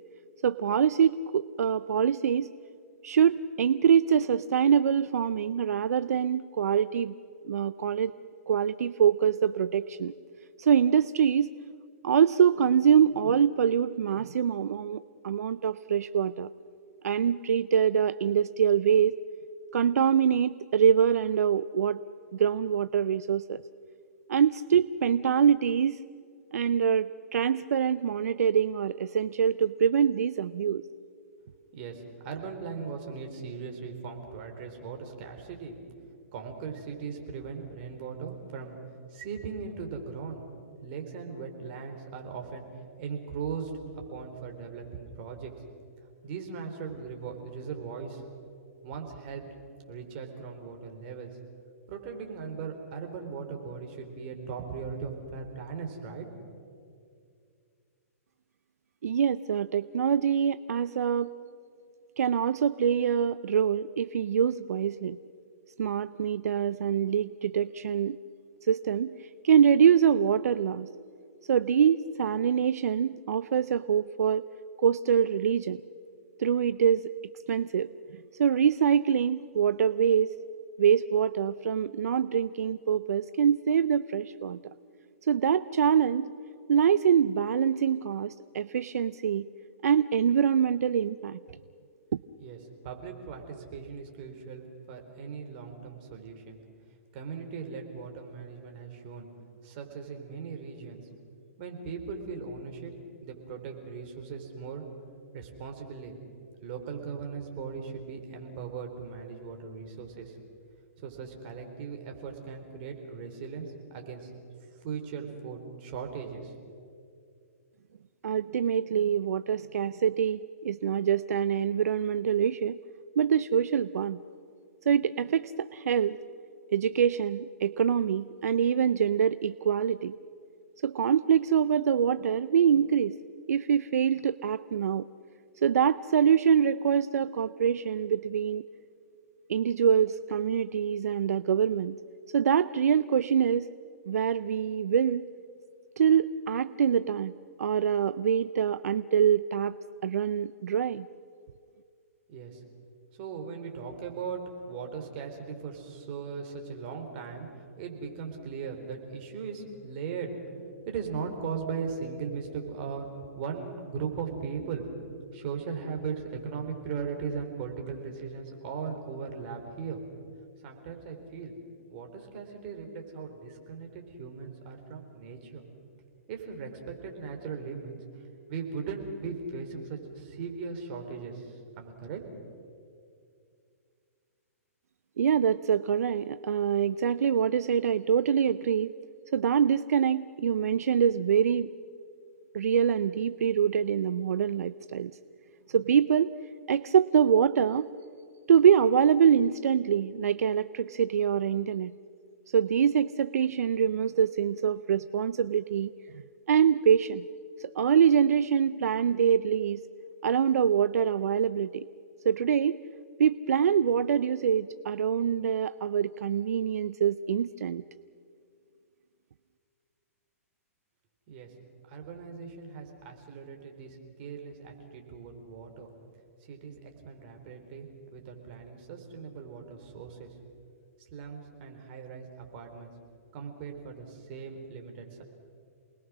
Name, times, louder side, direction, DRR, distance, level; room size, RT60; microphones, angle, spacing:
voice 1, 0.4-2.5 3.0-7.1 7.4-8.1 8.5-10.1 10.6-11.5 12.0-16.5 17.0-19.1 19.7-22.0 22.3-23.6 24.3-26.0 26.5-30.8 59.0-61.3 62.2-65.2 65.8-68.2 68.7-70.9 71.5-74.4 74.8-75.8 76.4-77.1 77.5-77.9 78.4-80.3 80.8-84.6 85.3-86.3 86.7-89.5 89.8-91.4 92.1-92.2 118.2-120.4 120.6-122.8 123.2-124.2 124.9-126.2 126.7-130.2 130.8-133.2 133.5-135.1 135.6-138.6 139.5-142.0 142.3-143.7 144.1-145.3 146.0-147.3 147.6-149.8 150.0-151.1 185.2-188.9 189.3-191.7 192.5-195.1 195.7-196.3 196.7-197.9 198.5-201.9 202.5-206.2 206.5-207.3 207.6-209.8 210.2-211.8 212.3-212.8 213.2-217.8, right 8 dB, 75° right, 15 dB, 0.5 m, -24 dB
voice 2, 31.7-35.7 36.3-38.8 39.1-40.4 40.8-42.6 43.0-45.5 46.2-48.2 48.8-49.5 49.9-51.3 51.9-56.3 92.4-92.6 92.8-96.6 97.1-99.3 99.6-101.0 101.6-102.9 103.2-104.8 105.3-106.2 106.6-110.4 111.0-114.3 114.8-116.5 152.3-152.6 153.2-154.4 154.7-157.5 157.8-160.4 160.9-163.1 163.3-170.0 170.6-171.6 171.9-175.6 176.3-178.0 178.5-182.2 221.3-221.5 221.9-225.9 226.5-230.3 231.1-232.9 233.3-235.2, right 6 dB, 40° right, 4 dB, 4.0 m, -38 dB
28.5 x 20.0 x 6.2 m, 2.3 s
hypercardioid pair, 140°, 8 cm